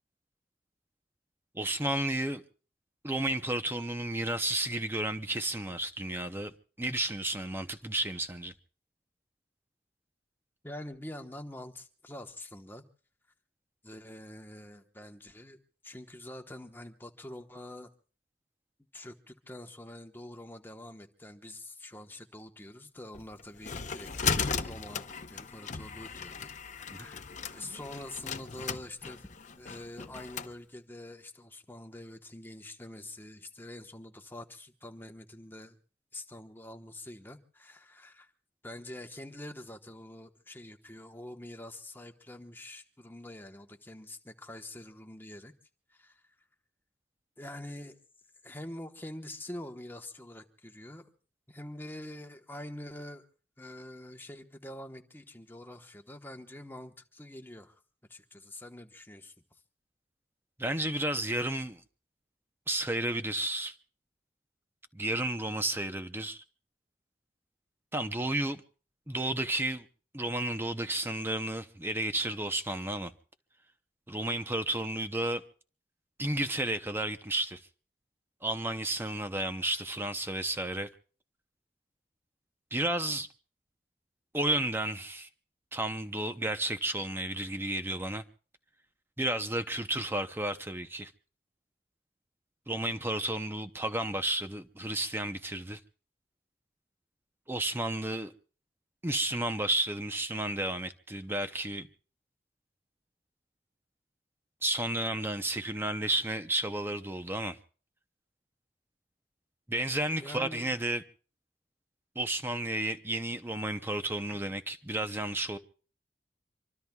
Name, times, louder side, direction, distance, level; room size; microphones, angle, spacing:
voice 1, 1.5-2.4 3.0-8.5 26.9-27.1 60.6-61.8 62.7-63.8 64.9-66.4 67.9-68.6 69.1-69.8 70.1-73.1 74.1-75.4 76.2-77.6 78.4-80.9 82.7-83.3 84.3-85.3 85.7-88.2 89.2-91.1 92.7-95.8 97.5-98.3 99.0-101.9 104.6-107.6 109.7-111.0 112.2-115.6, right 1 dB, 15° right, 0.7 m, -32 dB
voice 2, 10.6-12.8 13.8-15.6 15.8-17.9 18.9-26.5 26.8-27.3 27.5-29.3 29.6-35.8 36.1-38.3 38.6-45.5 45.9-46.2 47.4-48.0 48.4-51.1 51.5-53.3 53.6-57.8 58.1-59.6 110.2-110.7 114.3-114.4, left 1 dB, 10° left, 1.2 m, -45 dB
sound 1, 23.1-30.5, left 6 dB, 45° left, 0.8 m, -36 dB
26.0 x 24.0 x 2.4 m
head